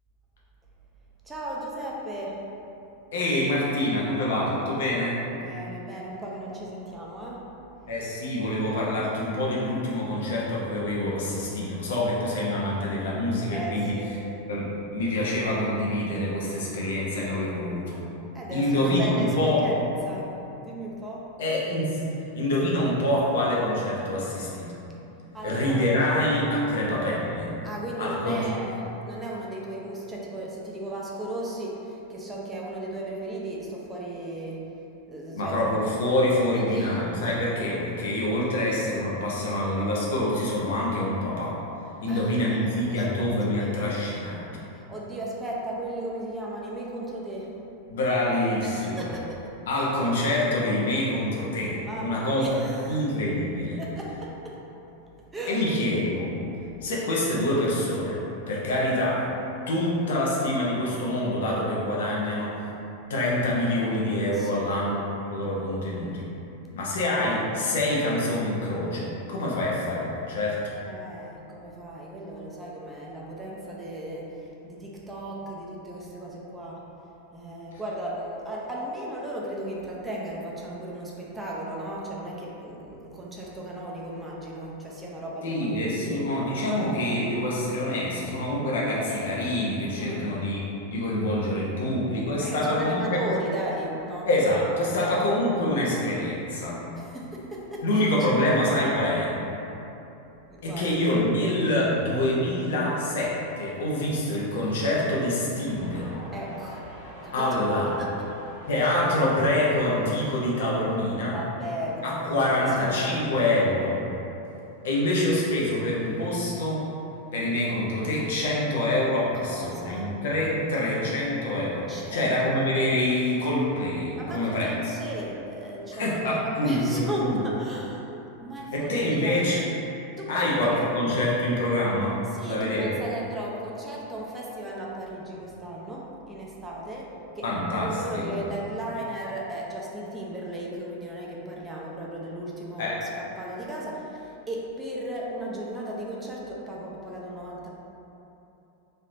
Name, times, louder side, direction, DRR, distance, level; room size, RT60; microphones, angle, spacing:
voice 1, 1.3-2.4 5.3-7.4 13.5-14.1 18.3-21.3 25.3-25.8 27.6-34.6 35.1-35.7 36.7-37.0 42.1-43.9 44.7-47.5 48.6-49.4 51.8-53.0 53.8-54.6 55.3-55.6 64.3-64.7 70.8-74.2 74.6-76.8 77.3-86.3 90.0-90.3 92.4-94.3 95.0-95.2 97.0-97.8 100.5-101.0 106.3-106.8 107.2-107.5 108.0-108.1 111.3-113.1 119.3-120.1 121.9-122.3 124.1-128.0 128.4-129.4 130.2-130.9 132.3-137.5 137.7-147.7, right 1 dB, 10° right, -4 dB, 0.6 m, -35 dB
voice 2, 3.1-5.2 7.9-14.0 14.5-18.0 18.5-19.7 21.4-22.0 22.3-24.7 25.4-27.5 28.0-28.5 35.3-41.6 42.0-44.5 47.9-49.1 49.7-52.5 52.9-53.8 55.5-56.3 56.8-58.2 58.5-59.3 59.7-62.7 63.1-66.3 66.7-70.6 85.4-90.6 90.9-93.2 94.3-96.8 97.8-99.4 100.6-106.1 107.3-107.9 108.7-111.4 112.0-114.0 114.8-116.9 117.3-124.9 125.9-127.4 128.7-129.6 130.3-132.2 132.5-132.9 137.4-138.4 142.8-143.0, left 1 dB, 60° left, -4 dB, 0.6 m, -26 dB
sound 1, 105.7-110.9, equal, 45° left, 1.5 m, -46 dB
3.3 x 2.7 x 2.6 m, 3.0 s
figure-of-eight pair, 90°, 0 cm